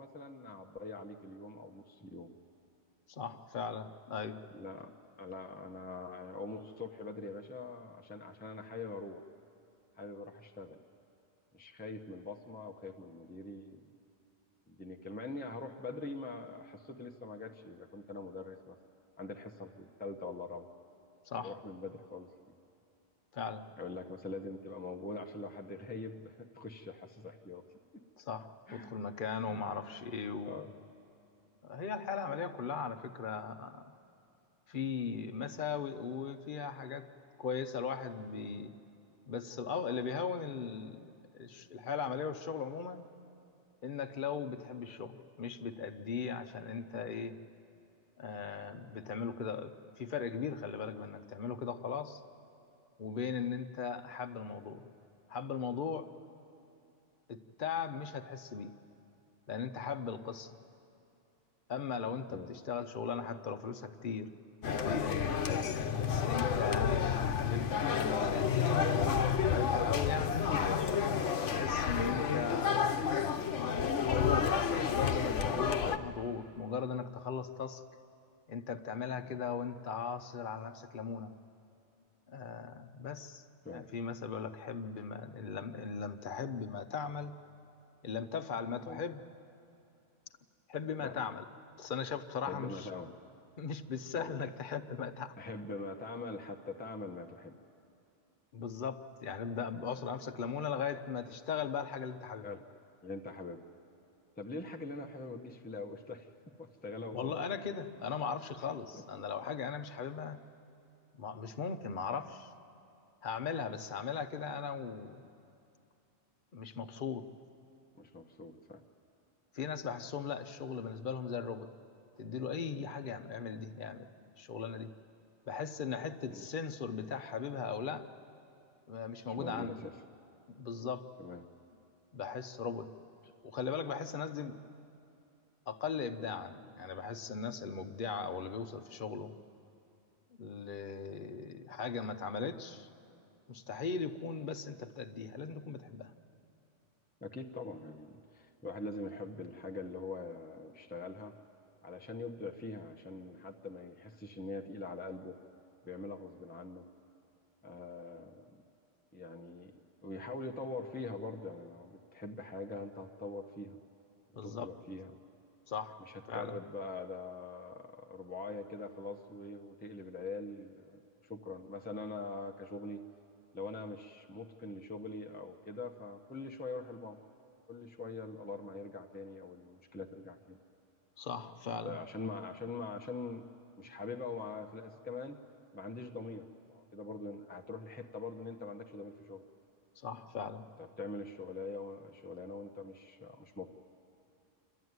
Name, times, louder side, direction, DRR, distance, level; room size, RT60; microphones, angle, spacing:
voice 1, 0.0-2.3 4.5-9.2 10.0-10.8 11.5-13.8 14.7-18.8 19.2-20.7 21.4-22.3 23.8-27.6 27.9-28.0 28.7-29.0 29.5-29.6 30.4-30.7 62.3-62.5 75.4-76.0 79.3-79.4 83.6-83.9 88.9-89.0 91.0-91.2 92.4-93.1 94.1-94.5 95.4-97.5 102.4-102.6 103.0-103.6 104.4-106.3 106.6-107.4 108.9-109.0 118.0-118.8 126.3-126.5 129.4-129.9 131.2-131.5 147.2-151.4 151.8-155.4 155.8-156.9 157.6-158.6 159.1-159.7 160.0-163.8 164.4-165.2 166.0-173.0 173.5-177.2 177.7-180.6 181.9-183.5 183.8-185.4 185.7-189.4 190.8-193.7, left 3 dB, 10° left, 3 dB, 0.8 m, -43 dB
voice 2, 3.1-4.4 21.3-21.5 23.3-23.7 28.2-30.6 31.6-33.8 34.7-37.1 37.4-38.7 39.3-43.1 43.8-47.4 48.2-52.2 53.0-54.9 55.3-56.1 57.3-58.7 59.5-60.6 61.7-64.3 64.6-65.2 66.0-68.5 69.3-70.5 71.4-72.8 74.0-74.5 74.8-77.8 78.5-81.3 82.3-87.3 88.0-89.2 90.7-91.4 91.8-92.9 93.6-95.4 98.5-102.5 107.1-110.4 111.1-112.5 113.2-115.3 116.5-117.2 119.5-121.7 122.2-124.1 124.4-124.9 125.5-128.1 128.9-129.8 130.5-131.1 132.1-132.9 133.4-134.6 135.7-139.3 140.3-142.9 143.5-146.1 164.4-164.7 165.7-166.0 166.3-166.6 181.2-182.0 190.0-190.7, left 6 dB, 50° left, 8 dB, 0.9 m, -38 dB
Chinese Stall Pangkor Town, 64.6-76.0, left 7 dB, 85° left, 1.1 m, -30 dB
28.5 x 12.5 x 9.5 m, 2.6 s
omnidirectional pair, 1.2 m